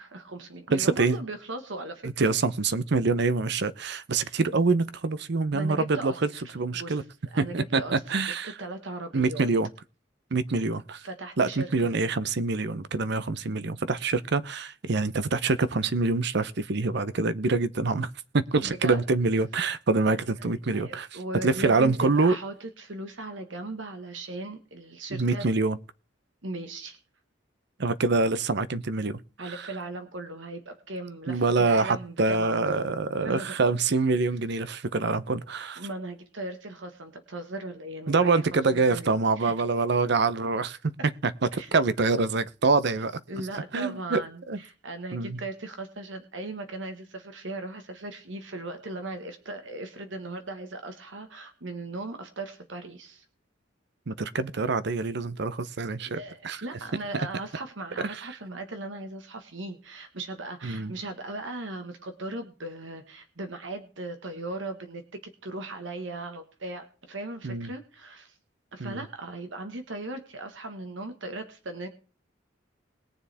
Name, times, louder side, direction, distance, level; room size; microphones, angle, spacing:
voice 1, 0.0-2.3 4.2-4.3 5.5-6.2 6.7-7.0 7.3-8.2 8.4-9.5 11.0-11.9 18.6-19.0 20.7-25.4 26.4-27.0 29.4-32.9 33.2-33.6 35.8-39.5 41.5-41.7 43.3-53.2 56.0-68.3 68.7-71.9, right 2 dB, 80° right, 1.5 m, -38 dB
voice 2, 0.7-1.2 2.2-7.0 7.4-8.5 9.1-9.7 10.3-11.0 11.4-18.1 18.3-21.1 21.4-22.4 25.1-25.8 27.8-29.7 31.3-35.8 38.1-43.2 43.5-44.2 44.5-44.6 45.1-45.4 54.1-56.6 57.1-57.3 58.0-58.2 60.6-60.9 67.4-67.7 68.8-69.0, right 3 dB, 65° right, 0.7 m, -25 dB
21.0 x 7.1 x 3.5 m
head